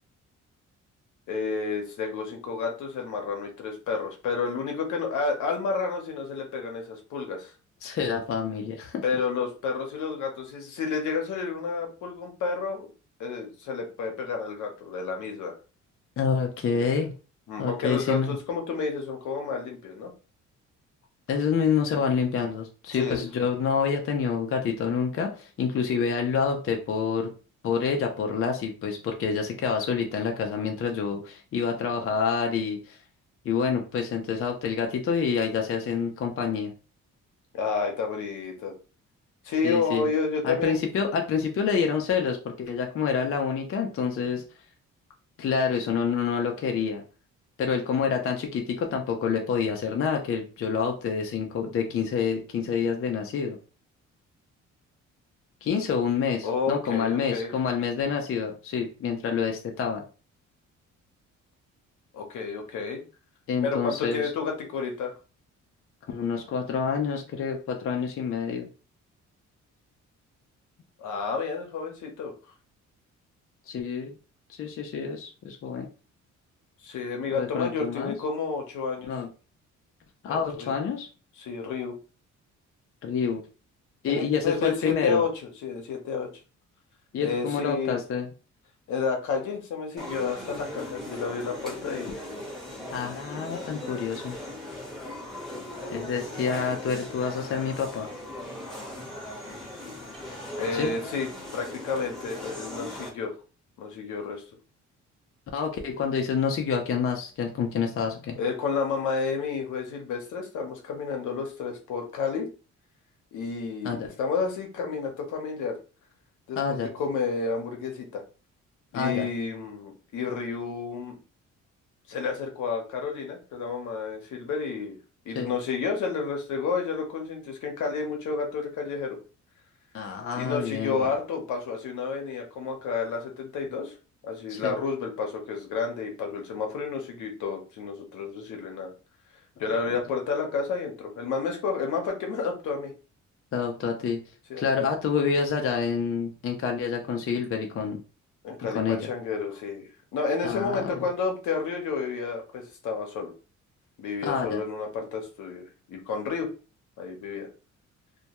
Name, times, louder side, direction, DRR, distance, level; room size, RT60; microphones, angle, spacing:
voice 1, 1.3-7.5 9.0-12.9 13.2-15.6 16.7-16.9 17.5-20.1 21.9-22.0 22.9-23.2 31.9-32.2 37.5-38.7 39.4-40.8 56.4-57.5 62.1-63.0 63.6-65.1 71.0-72.3 76.8-79.1 80.3-80.7 81.4-81.9 84.0-86.3 87.2-88.0 88.9-92.1 100.6-101.3 101.5-103.3 103.8-104.4 108.4-112.5 113.3-115.8 116.5-118.2 118.9-121.2 122.1-125.0 125.3-129.2 130.4-133.9 134.2-138.9 139.6-142.9 144.5-144.8 148.4-153.3 154.0-156.5 157.0-157.5, left 5 dB, 75° left, 2 dB, 0.8 m, -30 dB
voice 2, 7.8-9.0 16.2-17.1 17.6-18.4 21.3-27.3 27.6-33.0 33.4-36.7 39.6-40.1 40.4-44.5 45.4-47.0 47.6-53.6 55.6-60.0 63.5-64.3 66.1-68.7 73.7-74.2 74.5-75.9 77.3-78.1 79.0-79.3 80.2-81.1 83.0-83.4 84.0-85.2 87.1-88.3 92.9-94.3 95.9-98.1 100.7-100.9 105.5-108.3 113.8-114.1 116.6-116.9 118.9-119.2 125.3-125.5 129.9-131.1 134.5-134.7 139.9-140.0 143.5-144.2 144.6-148.0 148.7-149.1 150.4-150.9 154.2-154.6, left 6 dB, 45° left, 2 dB, 0.5 m, -27 dB
sound 1, 90.0-103.1, left 1 dB, ahead, 0.9 m, -38 dB
2.2 x 2.1 x 2.8 m, 0.35 s
cardioid pair, 90°, 30 cm